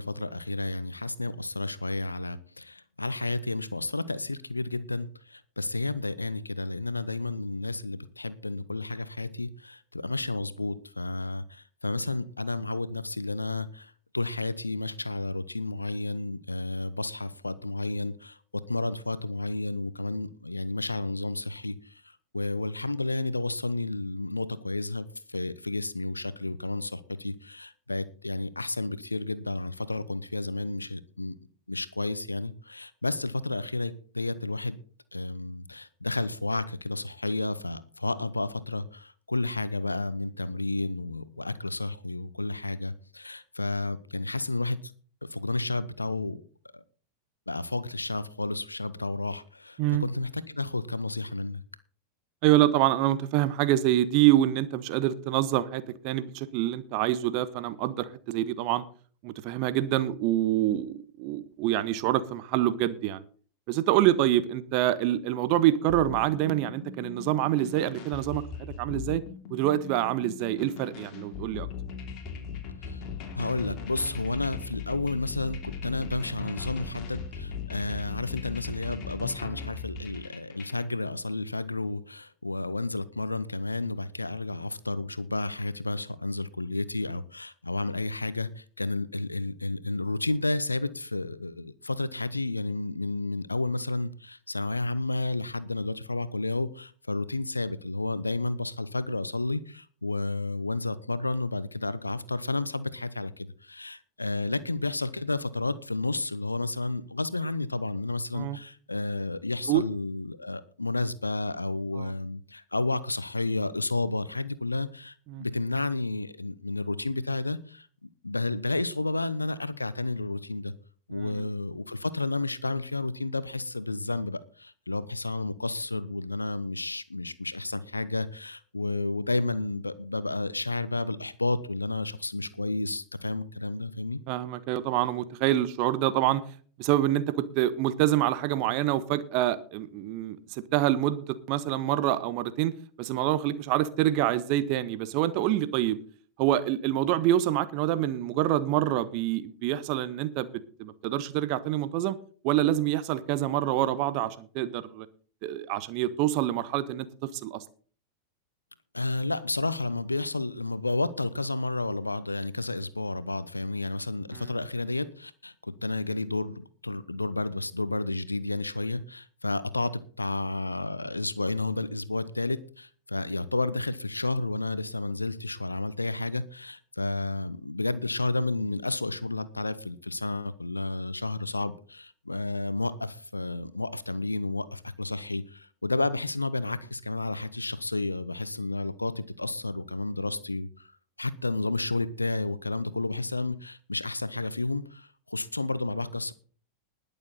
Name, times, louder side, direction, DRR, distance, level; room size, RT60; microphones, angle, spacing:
voice 1, 0.0-22.0 22.3-31.3 31.7-34.8 35.1-44.8 45.2-46.4 46.7-46.8 47.5-51.6 72.8-73.0 73.3-120.7 121.1-134.2 158.9-190.9 191.2-196.3, left 2 dB, 80° left, 17 dB, 0.8 m, -31 dB
voice 2, 52.4-58.8 59.2-63.2 63.7-69.2 69.5-71.7 108.3-108.6 109.7-109.8 112.0-112.1 115.3-115.5 121.1-121.5 134.3-136.4 136.8-142.7 143.0-146.0 146.4-150.5 150.8-152.2 152.4-155.1 155.4-157.6 164.3-164.5, right 13 dB, 45° right, 14 dB, 1.1 m, -26 dB
sound 1, 65.9-80.8, left 5 dB, 40° left, 2.9 m, -39 dB
20.5 x 7.0 x 4.1 m, 0.43 s
figure-of-eight pair, 90°, 0 cm